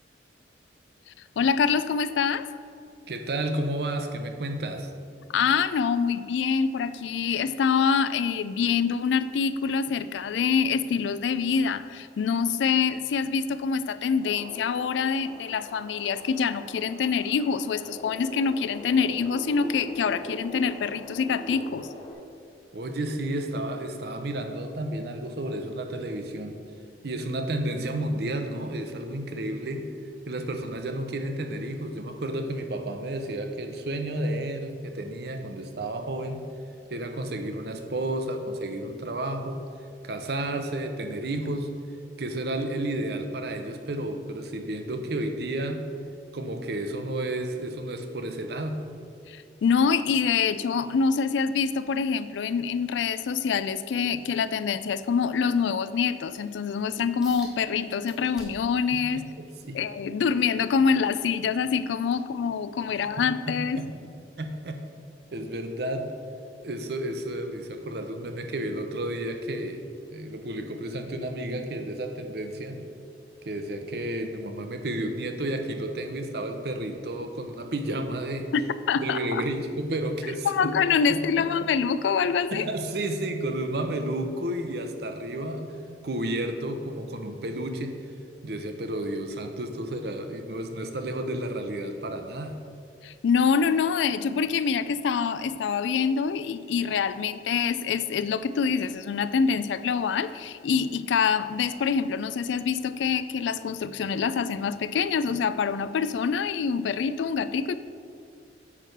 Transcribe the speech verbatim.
Hola Carlos, ¿cómo estás? ¿Qué tal? ¿Cómo vas? ¿Qué me cuentas? Ah, no, muy bien. Por aquí estaba eh, viendo un artículo acerca de estilos de vida. No sé si has visto como esta tendencia ahora de, de las familias que ya no quieren tener hijos o estos jóvenes que no quieren tener hijos, sino que, que ahora quieren tener perritos y gaticos. Oye, sí, estaba, estaba mirando también algo sobre eso en la televisión y es una tendencia mundial, ¿no? Es algo increíble que las personas ya no quieren tener hijos. Yo me acuerdo que mi papá me decía que el sueño de él, que tenía cuando estaba joven, era conseguir una esposa, conseguir un trabajo, casarse, tener hijos, que eso era el, el ideal para ellos, pero, pero estoy viendo que hoy día como que eso no es, eso no es por ese lado. No, y de hecho, no sé si has visto, por ejemplo, en, en redes sociales que, que la tendencia es como los nuevos nietos, entonces muestran como perritos en reuniones, Sí. eh, durmiendo como en las sillas, así como, como, como era antes. Es verdad, eso, eso me hizo acordar de un meme que vi el otro día que eh, lo publicó precisamente una amiga que es de esa tendencia, que decía que mi mamá me pidió un nieto y aquí lo tengo y estaba el perrito con una pijama de, de bebé, y yo, pero ¿qué es Como con un esto? estilo mameluco o algo así. Sí, sí, con un mameluco y hasta arriba cubierto como con un peluche. Yo decía, pero Dios santo, esto será, y no, es- no está lejos de la realidad para nada. No, no, no, de hecho, porque mira que estaba, estaba viendo y, y realmente es, es, es lo que tú dices, es una tendencia global y, y cada vez, por ejemplo, no sé si has visto que, que las construcciones las hacen más pequeñas, o sea, para una persona y un perrito, un gatico.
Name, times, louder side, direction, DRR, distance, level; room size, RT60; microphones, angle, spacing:
voice 1, 1.4-2.5 5.3-21.9 49.3-59.2 59.7-63.8 78.5-78.6 78.9-79.4 80.5-82.7 93.0-107.8, left 6 dB, 80° left, 13 dB, 0.3 m, -25 dB
voice 2, 3.1-4.9 22.7-26.6 27.0-29.9 30.3-36.4 36.9-39.6 40.0-41.7 42.2-45.8 46.3-48.8 58.9-59.8 63.2-64.0 64.4-64.8 65.3-66.1 66.6-69.8 70.1-72.8 73.5-78.5 79.0-80.8 81.1-81.7 82.5-85.8 86.0-88.0 88.4-92.5, right 1 dB, 60° right, 6 dB, 0.7 m, -32 dB
sound 1, 14.2-22.1, equal, 30° left, 0.7 m, -42 dB
can opening & drinking, 57.2-57.6 58.1-58.7 59.2-61.8 62.3-62.5 63.1-63.2, equal, ahead, 1.2 m, -50 dB
8.5 x 3.3 x 6.4 m, 2.3 s
head